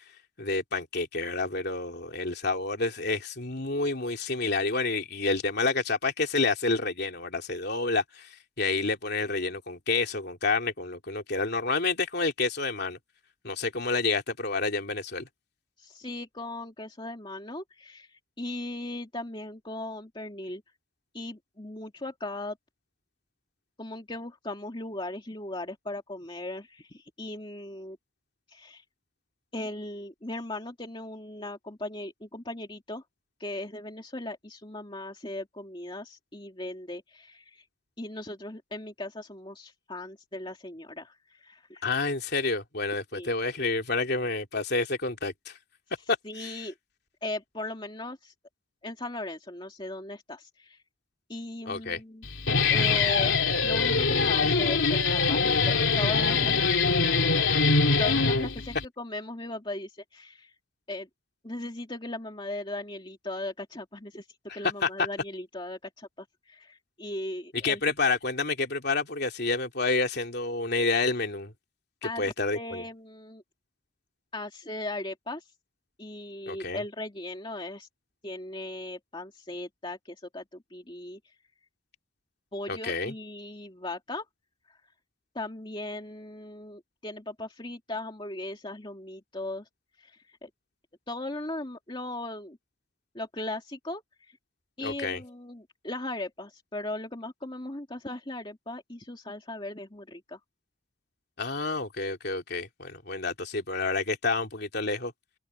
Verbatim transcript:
de panqueque, ¿verdad? Pero el sabor es, es muy, muy similar. Y bueno, y, y el tema de la cachapa es que se le hace el relleno, ¿verdad? Se dobla y ahí le ponen el relleno con queso, con carne, con lo que uno quiera. Normalmente es con el queso de mano. No sé cómo la llegaste a probar allá en Venezuela. Sí, con queso de mano y también con pernil. Y mucho acá, como que buscamos lugares y lugares para comer. Y mm, el, mi hermano tiene una compañe- un compañerito que es de Venezuela y su mamá hace comidas y vende. Y nosotros en mi casa somos fans de la señora. Ah, ¿en serio? Bueno, después te Sí, voy a escribir para que me pase ese contacto. sí, eh, por lo menos en San Lorenzo, no sé dónde estás. Y Ok. mm, eh, lo único que nos hace es cachapas. Todas las veces, todas las veces que comemos, mi papá dice, eh, necesito que la mamá de Danielito haga cachapas, necesito que la mamá de Danielito haga cachapas. Y ¿Y qué él prepara? Cuéntame qué prepara porque así ya me puedo ir haciendo una idea del menú que puede estar disponible. hace, mm, hace arepas y Ok. el relleno es, tiene panceta, queso catupirí, pollo Ok. y vaca. También tiene papas fritas, hamburguesas, lomitos, eh, todo lo, norm- lo, lo clásico y Ok. mm, las arepas. Pero lo que más comemos en casa es la arepa y su salsa verde es muy rica. Ah, ok, ok, ok. Bueno, buen dato, sí, pero la verdad que estaba un poquito lejos.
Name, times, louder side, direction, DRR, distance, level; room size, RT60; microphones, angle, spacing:
voice 1, 0.4-13.0 13.4-15.3 41.8-45.6 46.1-46.5 51.7-52.0 64.8-65.1 67.5-71.5 72.0-72.8 76.5-76.8 82.7-83.1 94.8-95.2 101.4-105.1, left 3 dB, 55° left, 3.2 m, -29 dB
voice 2, 15.8-20.6 21.1-22.6 23.8-28.0 28.5-28.8 29.5-33.0 33.4-37.6 38.0-41.8 43.1-43.3 46.2-46.7 47.2-48.3 48.8-50.8 51.3-52.2 52.7-56.6 58.0-60.5 60.9-61.1 61.4-64.3 64.5-67.8 72.0-72.2 72.5-73.4 74.3-75.4 76.0-77.9 78.2-81.2 82.5-84.2 84.7-84.8 85.3-89.7 90.0-90.5 91.1-92.6 93.1-94.0 94.8-100.4, left 2 dB, 25° left, 2.6 m, -38 dB
Guitar, 52.2-58.8, left 4 dB, 75° left, 3.0 m, -23 dB
open air
head